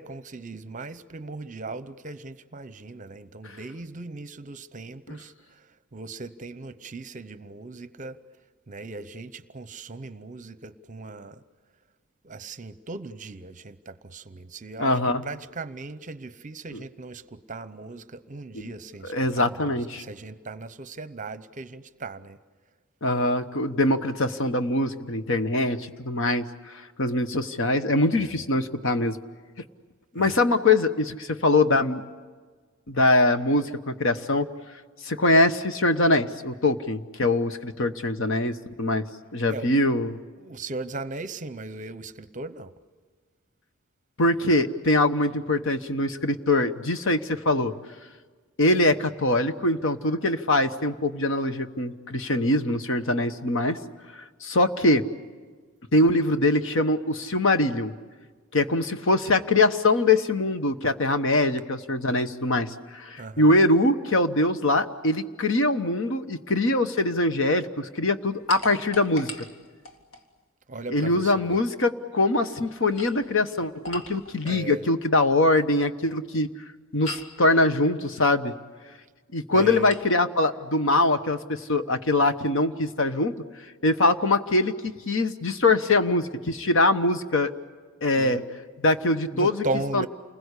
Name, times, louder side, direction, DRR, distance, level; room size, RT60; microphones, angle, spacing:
voice 1, 0.0-5.7 5.9-8.2 8.7-11.4 12.2-22.4 28.1-28.2 30.2-30.4 39.5-39.7 40.4-42.7 63.2-63.5 70.7-71.6 74.4-74.9 79.5-79.9 88.1-88.4 89.3-90.1, right 2 dB, 35° right, 14 dB, 0.8 m, -38 dB
voice 2, 14.8-15.2 16.7-16.8 19.0-20.0 23.0-29.2 30.1-32.0 32.9-34.5 35.0-39.0 39.3-40.2 44.2-47.7 48.6-53.8 54.1-55.0 55.9-57.9 58.5-69.3 70.9-76.5 76.9-78.5 79.3-83.3 83.8-87.5 88.0-88.4 88.8-89.6 89.9-90.1, left 2 dB, 65° left, 9 dB, 1.1 m, -23 dB
sound 1, 68.5-70.3 72.7-74.7 77.0-77.4 79.9-80.1, left 2 dB, 85° left, 2.2 m, -40 dB
28.5 x 21.0 x 8.3 m, 1.5 s
head